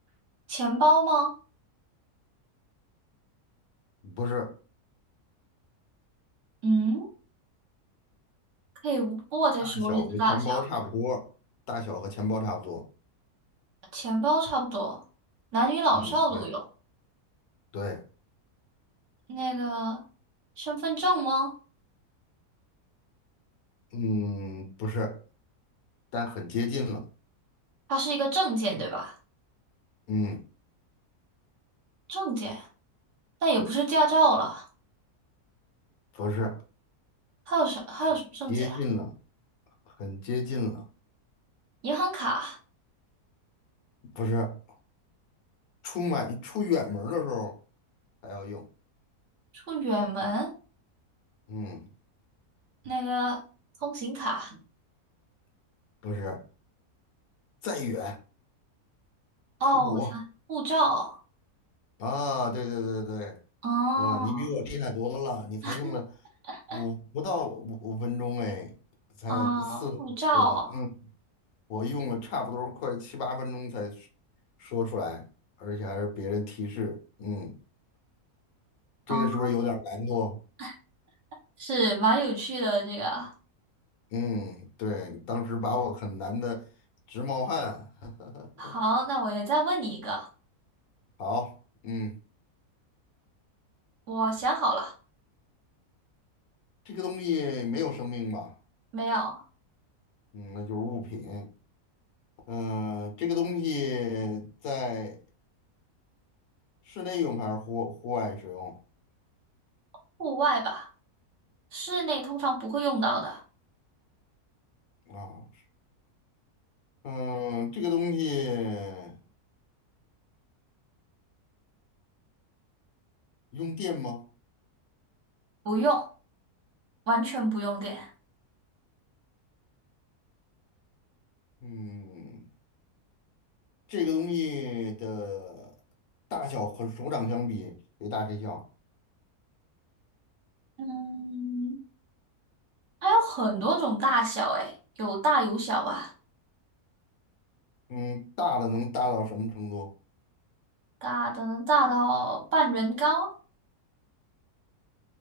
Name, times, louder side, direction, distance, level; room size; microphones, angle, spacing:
voice 1, 0.5-1.3 6.6-7.1 8.8-10.6 13.9-15.0 15.5-16.6 19.3-20.0 20.6-21.5 27.9-29.1 32.1-32.7 33.4-34.6 37.5-38.8 41.8-42.6 49.7-50.5 52.8-53.4 53.8-54.6 59.6-60.2 60.5-61.2 63.6-64.5 65.6-65.9 66.5-66.8 69.3-70.8 79.1-79.5 80.6-80.7 81.6-83.3 88.6-90.3 94.1-94.9 98.9-99.4 110.2-110.9 111.7-113.4 125.6-126.1 127.1-128.1 140.8-141.8 143.0-144.7 145.0-146.1 151.0-153.3, right 2 dB, 55° right, 1.1 m, -27 dB
voice 2, 4.0-4.6 9.6-11.3 11.7-12.8 15.9-16.4 17.7-18.0 23.9-25.2 26.1-27.0 30.1-30.4 36.1-36.6 38.5-39.1 40.0-40.8 44.2-44.6 45.8-47.6 48.2-48.6 51.5-51.9 56.0-56.4 57.6-58.2 59.7-60.1 62.0-63.4 64.0-66.1 66.7-68.7 69.2-70.0 70.3-70.9 71.7-74.1 74.6-75.2 75.6-77.6 79.1-80.4 84.1-86.6 87.1-88.7 91.2-91.6 91.8-92.2 96.9-98.5 100.3-101.5 102.5-105.2 106.9-108.7 115.1-115.5 117.0-119.1 123.5-124.2 131.6-132.4 133.9-135.7 136.3-138.6 147.9-149.9, left 4 dB, 70° left, 1.2 m, -32 dB
2.9 x 2.3 x 3.2 m
omnidirectional pair, 1.6 m